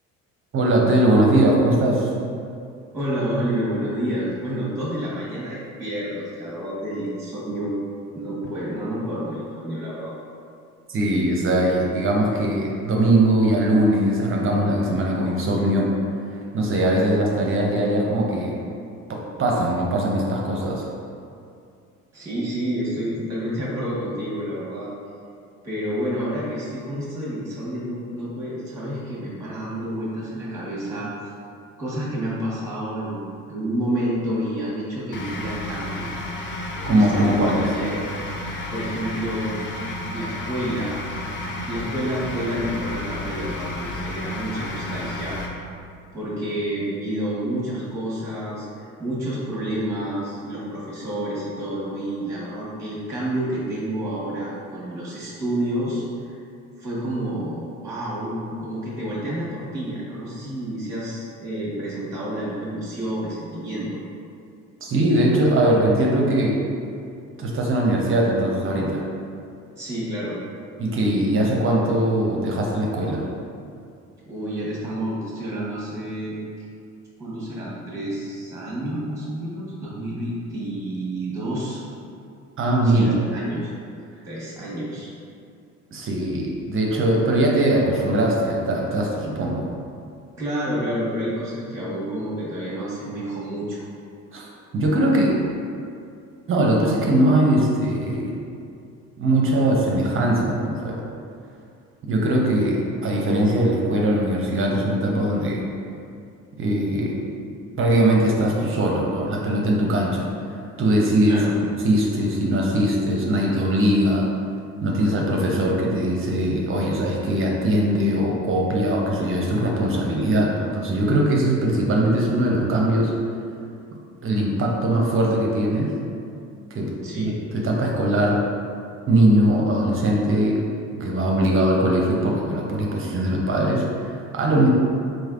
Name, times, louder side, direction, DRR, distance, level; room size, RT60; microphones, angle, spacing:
voice 1, 0.5-2.1 10.9-15.9 16.3-18.6 19.1-20.8 36.9-37.6 64.8-66.6 67.4-69.0 70.8-73.3 82.6-83.1 85.9-89.7 94.3-94.5 94.7-95.4 96.5-98.3 99.2-101.0 102.0-105.6 106.6-107.3 107.8-111.4 111.8-114.3 114.8-123.1 124.2-125.9 126.7-128.4 129.1-130.6 131.0-134.7, right 1 dB, 30° right, -1 dB, 0.6 m, -21 dB
voice 2, 2.9-7.7 8.1-10.1 22.1-24.9 25.6-31.1 31.8-33.2 33.5-36.1 36.8-38.0 38.7-39.6 40.1-41.2 41.7-45.4 46.1-56.3 56.8-64.0 69.8-70.4 74.3-76.4 77.2-81.8 82.8-83.7 84.2-85.1 90.4-93.9 111.2-111.6 127.0-127.3, right 1 dB, 5° right, -6 dB, 1.1 m, -29 dB
sound 1, 35.1-45.5, left 1 dB, 30° left, 0.6 m, -32 dB
4.0 x 3.2 x 2.4 m, 2.4 s
figure-of-eight pair, 60°, 41 cm